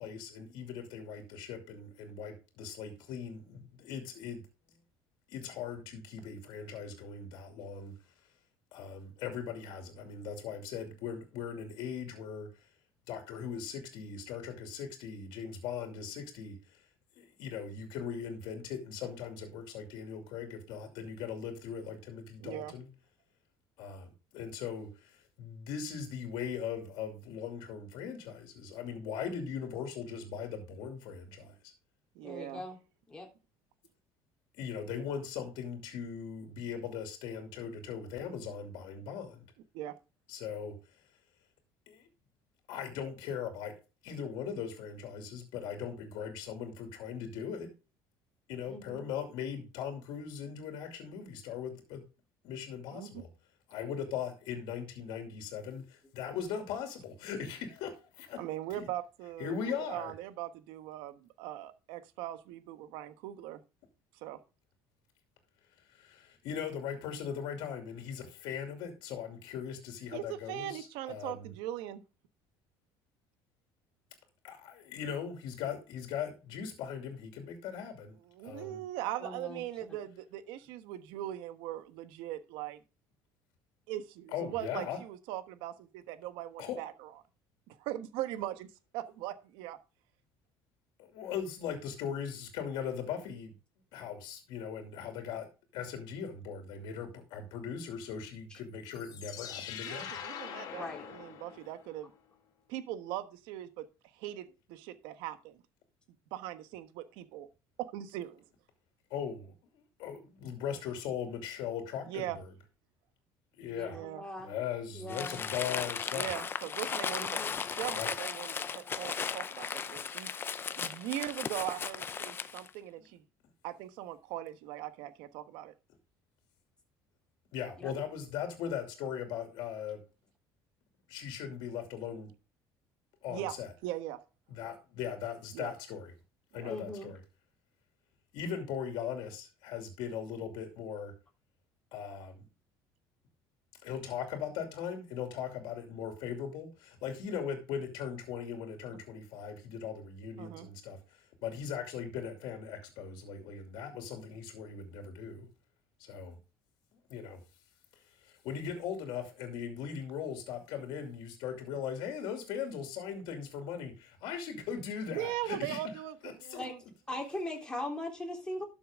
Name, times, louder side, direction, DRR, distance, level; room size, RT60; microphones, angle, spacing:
voice 1, 0.0-4.4 5.3-7.9 8.7-12.7 13.1-16.9 17.2-22.9 23.8-31.6 34.6-39.5 40.3-40.8 41.9-42.1 42.7-43.7 44.0-47.7 48.5-52.0 52.4-53.3 53.7-58.4 58.8-58.9 59.4-60.1 65.9-71.5 74.4-78.2 78.4-78.8 84.3-85.0 86.6-86.8 91.0-93.5 93.9-95.5 95.7-100.2 109.1-112.5 113.6-114.0 114.4-116.3 117.9-118.1 127.5-130.0 131.1-132.3 133.2-133.7 134.5-136.1 136.5-137.2 138.3-141.1 141.9-142.4 143.8-155.5 156.0-156.4 157.1-157.4 158.0-165.8 166.2-166.6, left 7 dB, 75° left, 4 dB, 2.7 m, -39 dB
voice 2, 22.4-22.7 32.1-32.6 39.7-40.0 52.9-53.2 58.4-63.6 64.2-64.4 70.1-72.0 78.3-82.8 83.9-87.1 87.7-88.7 88.9-89.8 99.8-102.1 102.7-103.9 104.1-105.6 106.3-107.5 107.8-108.4 112.1-112.4 113.9-114.2 116.1-123.2 123.6-125.7 133.3-133.5 133.8-134.2 135.5-135.7 136.5-136.7 150.4-150.7 165.1-166.8, right 13 dB, 85° right, 10 dB, 1.3 m, -40 dB
voice 3, 32.2-32.8 33.1-33.3 48.6-49.1 79.2-79.6 98.5-98.6 100.7-101.1 113.7-114.5 114.9-115.4 117.1-117.6 127.8-127.9 136.7-137.1 166.6-166.7 167.1-168.6, left 1 dB, 10° left, 0 dB, 3.5 m, -40 dB
sound 1, 98.8-102.0, left 8 dB, 55° left, 2.1 m, -43 dB
Crumpling crinkling, 115.1-122.7, left 6 dB, 25° left, 0.6 m, -36 dB
12.5 x 7.0 x 3.7 m, 0.31 s
cardioid pair, 135°, 8 cm